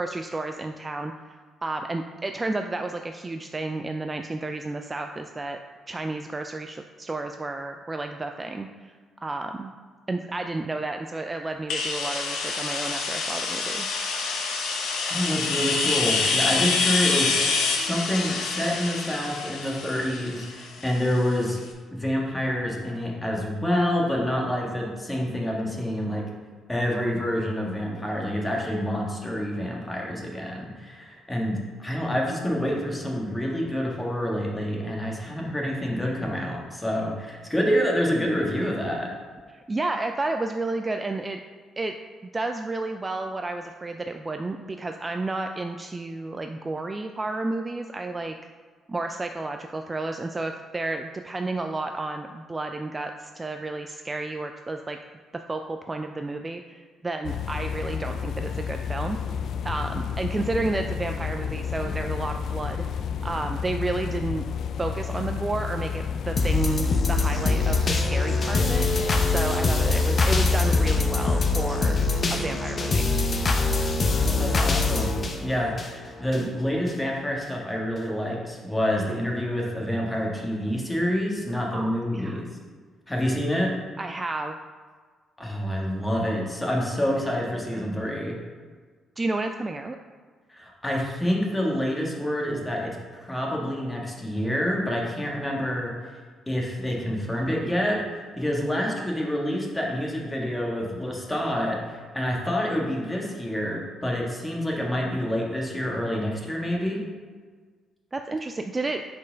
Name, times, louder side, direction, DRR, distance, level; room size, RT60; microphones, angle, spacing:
voice 1, 0.0-1.4 1.6-5.6 5.9-9.7 10.1-13.9 39.5-41.4 41.8-41.9 42.3-48.4 48.9-55.0 55.3-59.2 59.6-62.8 63.2-64.4 64.8-72.0 72.3-73.1 81.7-82.4 84.0-84.6 89.2-90.0 108.1-109.0, right 2 dB, 25° right, 5 dB, 0.3 m, -31 dB
sound 1, 11.7-21.3, left 4 dB, 85° left, 0.9 m, -26 dB
voice 2, 15.1-21.6 21.9-26.2 26.7-39.1 74.2-82.5 83.1-83.7 85.4-88.3 90.5-95.9 96.5-107.0, equal, 10° left, -2 dB, 1.4 m, -27 dB
sound 2, 57.2-69.3, left 7 dB, 65° left, 0.3 m, -31 dB
sound 3, 66.4-76.4 76.9-77.0, left 3 dB, 40° left, 0.7 m, -23 dB
5.3 x 4.4 x 5.1 m, 1.5 s
cardioid pair, 90°, 0 cm